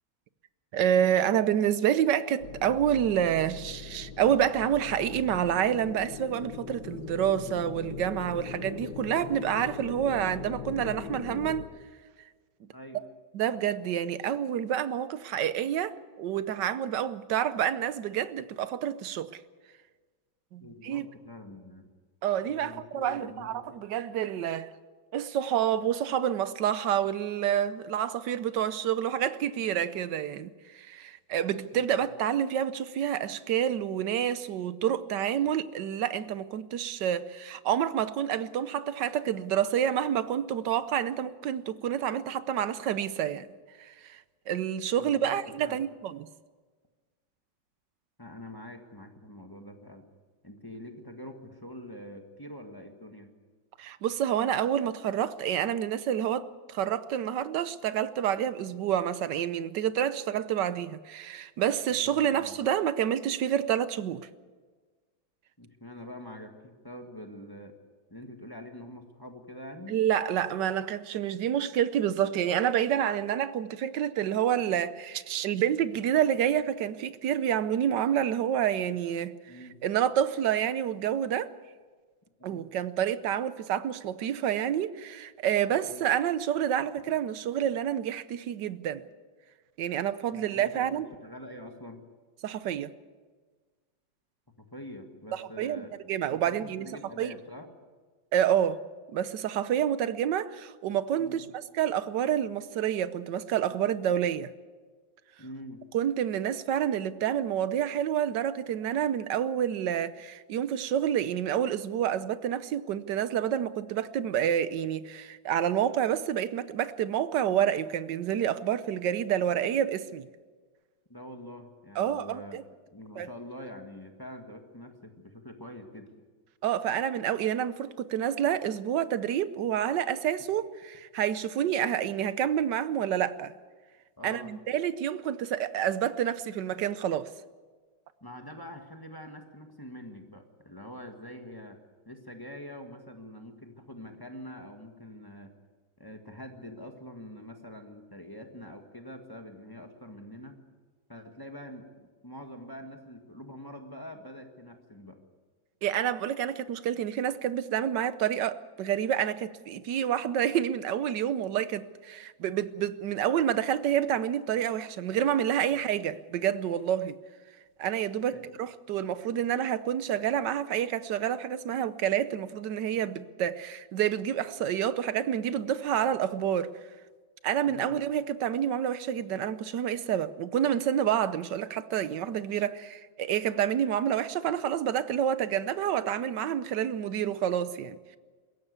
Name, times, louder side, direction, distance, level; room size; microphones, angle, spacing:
voice 1, 0.7-11.7 12.6-12.7 13.3-19.3 20.5-21.1 22.2-24.7 25.1-43.5 43.8-44.2 44.5-46.3 53.8-64.3 69.9-79.3 79.8-81.5 82.4-89.0 89.8-91.1 92.4-92.9 95.3-96.9 97.2-97.3 98.3-98.8 99.1-101.4 101.7-104.5 105.9-120.3 122.0-122.6 123.2-123.3 126.6-133.5 134.2-137.3 155.8-167.2 167.8-176.7 177.4-188.0, right 10 dB, 65° right, 1.3 m, -28 dB
sound 1, 2.4-11.7, left 7 dB, 60° left, 1.8 m, -40 dB
voice 2, 12.7-13.0 20.6-21.9 22.5-23.8 31.7-32.1 45.0-45.8 48.2-50.0 50.4-53.3 61.9-62.6 65.6-67.7 68.1-70.0 79.5-79.8 82.4-82.7 85.9-86.0 90.3-92.0 94.6-95.9 96.3-97.7 101.2-101.5 105.4-105.8 121.1-122.6 122.9-126.1 134.2-134.5 138.2-141.8 142.0-145.5 146.0-150.6 151.1-155.2 165.7-165.8 168.3-168.5 177.7-178.0, equal, 10° left, 1.5 m, -45 dB
21.5 x 16.5 x 8.3 m
omnidirectional pair, 2.2 m